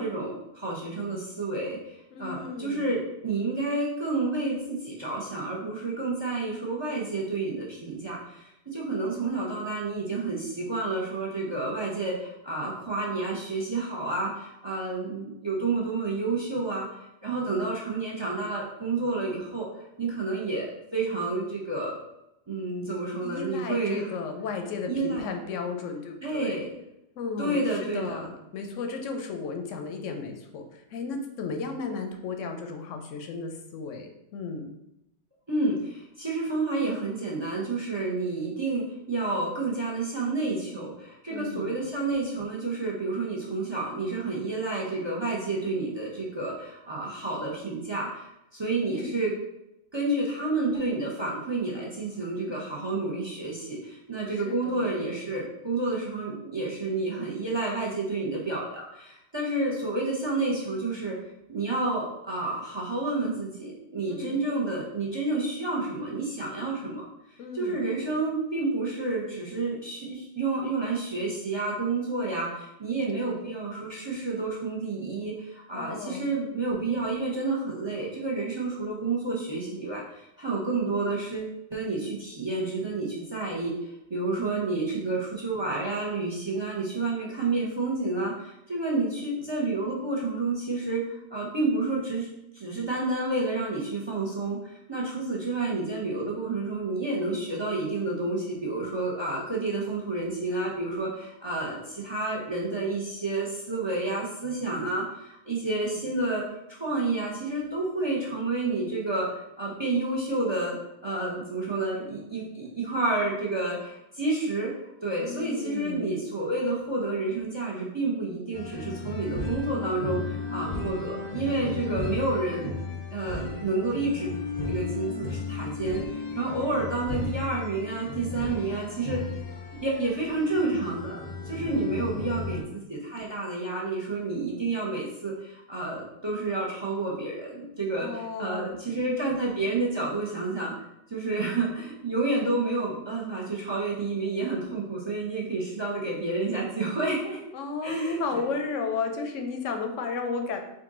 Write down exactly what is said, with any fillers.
这种好学生的思维。呃，就嗯。是你应该更为自己着想，而不是更在意说外界对你的评价。那就可能从小到大，你已经很习惯了说这个外界，啊，夸你啊，学习好啊，呃，有多么多么的优秀啊。然后等到成年长大了，工作了以后，你可能也非常这个嗯，怎么说呢，你依赖这会个外界的依赖评判标准，对不对？哎，嗯，对的是的，对的。没错，这就是我你讲的一点没错。哎，那怎么样慢慢脱掉这种好学生的思维？嗯。嗯，其实方法也很简单，就是你一定要更加地向内求。这个所谓的嗯。向内求呢，就是比如说你从小你是很依赖这个外界对你的这个，啊，好的评价，所以你是根据他们对你的反馈，你来进行这个好好努力学习。那这个是的。工作也是工作的时候也是你很依赖外界对你的表扬。但是所谓的向内求就是你要，啊，好好问问自己，你真嗯。正的你真正需要什么？你想要什么？就是人嗯。生并不是只是需用用来学习呀、工作呀，你也没有必要说事事都冲第一。啊，其哦。实没有必要，因为真的很累。这个人生除了工作学习以外，还有更多的是值得你去体验，值得你去在意。比如说你这个出去玩儿呀、旅行啊，你去外面看遍风景啊。这个你去在旅游的过程中，其实，呃，并不是说只是只是单单为了让你去放松。那除此之外，你在旅游的过程中，你也能学到一定的东西，比如说，啊，各地的风土人情啊，比如说，呃，其他人的一些思维呀、思想啊，一些新的创意啊，其实都会成为你这个，呃，变优秀的，呃，怎么说呢，一一一块儿这个基石。对，所以其实你嗯。所谓的获得人生价值，并不一定只是从你的工作当中，啊，获得。因为这个没有人，呃，能够一直这个金字塔尖，然后偶尔当个第二名啊、第三名啊，其实也也非常正常的。就是你没有必要给自己太大的压力，说你一定要每次，呃，都是要超过别人。这个，呃，哦。其实站在别人的角度想想，就是永远都没有办法去超越第一名，也很痛苦，所以你也可以适当地给别人一下机会。哦，你好对。温柔啊，就是你讲的话让我感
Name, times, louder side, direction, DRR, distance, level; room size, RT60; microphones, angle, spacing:
voice 1, 0.0-19.7 20.0-21.9 22.5-24.1 24.9-25.2 26.2-26.8 27.4-28.2 35.5-49.3 49.9-61.2 61.5-67.0 67.5-92.3 92.5-106.4 106.7-110.8 111.0-114.7 115.0-122.7 123.1-124.3 124.7-129.2 129.8-140.7 141.1-147.4 147.8-148.5, right 3 dB, 25° right, -4 dB, 0.7 m, -30 dB
voice 2, 2.1-2.9 23.2-26.6 27.2-34.7 41.3-41.8 48.8-49.3 54.3-55.0 64.1-64.4 67.4-67.8 73.1-73.4 75.7-76.3 80.5-80.8 84.4-84.8 105.8-105.9 115.2-116.1 121.8-122.2 131.7-132.3 137.9-138.7 147.5-150.6, left 4 dB, 85° left, 4 dB, 1.0 m, -34 dB
sound 1, 118.5-132.6, left 3 dB, 45° left, 0.5 m, -34 dB
3.8 x 2.6 x 3.6 m, 0.86 s
omnidirectional pair, 1.3 m